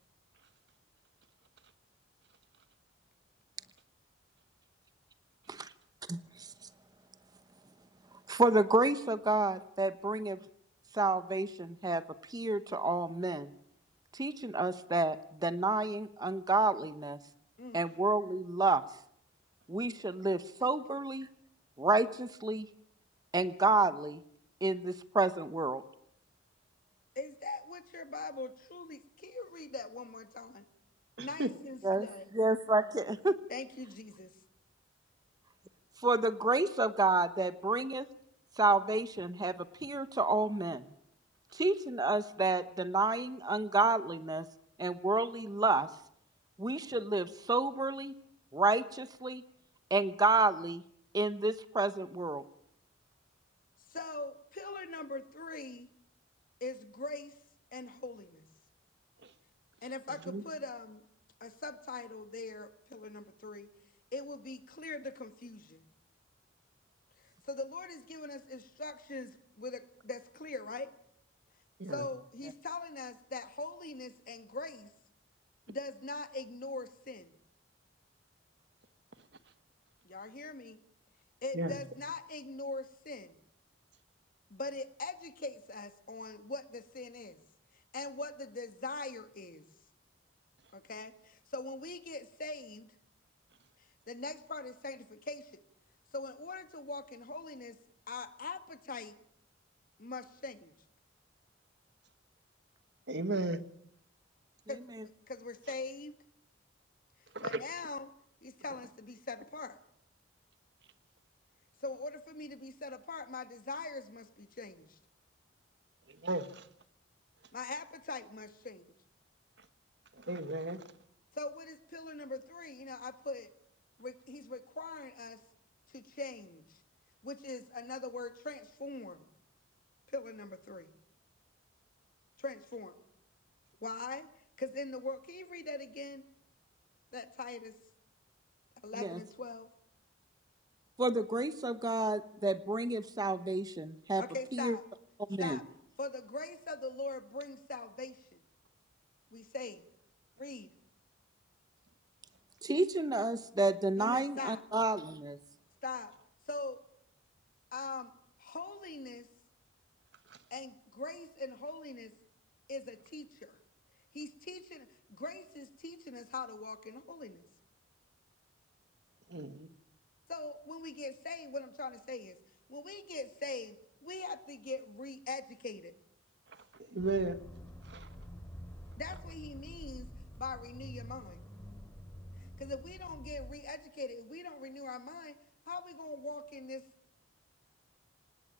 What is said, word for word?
For the grace of God that bringeth salvation hath appeared to all men, teaching us that, denying ungodliness mm. and worldly lust, we should live soberly, righteously, and godly in this present world. Is that what your Bible truly... Can you read that one more time? Nice and slow. Yes, yes, I can. Thank you, Jesus. For the grace of God that bringeth salvation have appeared to all men, teaching us that, denying ungodliness and worldly lust, we should live soberly, righteously, and godly in this present world. So, pillar number three is grace and holiness. And if I could put um, a subtitle there, pillar number three, it would be clear the confusion. So the Lord is giving us instructions with a, that's clear, right? Yeah. So he's telling us that holiness and grace does not ignore sin. Y'all hear me? It yeah. does not ignore sin, but it educates us on what the sin is and what the desire is. Okay? So when we get saved, the next part is sanctification. So in order to walk in holiness, our appetite must change. Amen. Amen. Because we're saved. But now he's telling us to be set apart. So in order for me to be set apart, my desires must be changed. Amen. My appetite must change. Amen. So what is pillar number three? You know, I put, he's requiring us to change, which is another word, transform. Pillar number three. Transform. Why? Because in the world, can you read that again? That Titus eleven yes. and twelve. For the grace of God that bringeth salvation hath okay, appeared stop. to all men. Stop. For the grace of the Lord brings salvation. We say, read. Teaching us that denying stop. ungodliness. Stop. So, um, holiness and grace and holiness is a teacher. He's teaching, grace is teaching us how to walk in holiness. Mm-hmm. So when we get saved, what I'm trying to say is, when we get saved, we have to get re-educated. Yeah. That's what he means by renew your mind. Because if we don't get re-educated, if we don't renew our mind, how are we going to walk in this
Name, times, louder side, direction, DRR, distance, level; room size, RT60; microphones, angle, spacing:
voice 1, 6.1-6.5 8.3-10.4 10.9-12.0 12.3-13.5 14.1-17.2 17.7-18.8 19.7-21.3 21.8-22.7 23.3-24.2 24.6-25.8 31.8-32.1 32.3-33.3 36.0-38.1 38.6-40.8 41.5-44.5 44.8-45.9 46.6-48.1 48.5-49.4 49.9-50.8 51.1-52.4 139.0-139.2 141.0-144.2 144.5-144.8 145.3-145.6 152.6-155.4, right 2 dB, 20° right, 14 dB, 0.9 m, -30 dB
voice 2, 27.1-30.6 31.2-32.3 33.5-34.3 53.9-55.9 56.6-57.3 57.7-58.5 59.8-61.0 61.4-63.7 64.1-65.9 67.4-70.9 71.9-74.9 75.7-77.3 80.0-80.8 81.4-83.4 84.5-87.4 87.9-89.6 90.7-92.9 94.1-95.6 96.1-97.8 98.1-99.1 100.0-100.7 104.7-106.1 107.4-108.1 108.4-109.8 111.8-114.9 117.5-118.9 121.3-123.5 124.0-125.4 125.9-126.8 127.2-129.3 130.1-130.9 132.4-132.9 133.8-134.3 134.6-136.2 137.1-137.7 138.8-139.7 144.2-144.8 145.4-145.6 146.0-148.4 149.3-149.8 150.4-150.7 154.0-154.6 155.8-156.1 156.5-156.8 157.7-158.1 158.4-159.3 160.5-162.1 162.7-163.6 164.1-167.4 170.3-172.4 172.7-175.9 179.0-180.1 180.4-181.4 182.6-185.3 185.7-186.8, left 3 dB, 50° left, 11 dB, 1.7 m, -42 dB
voice 3, 31.2-31.5 60.3-60.4 71.8-71.9 81.5-81.7 103.1-103.6 107.3-107.5 116.2-116.5 120.3-120.8 169.3-169.7 176.9-177.3, right 2 dB, 65° right, 12 dB, 1.5 m, -33 dB
Accelerating revving vroom, 177.0-183.6, equal, 10° left, 4.0 m, -48 dB
25.0 x 19.5 x 8.8 m, 0.71 s
head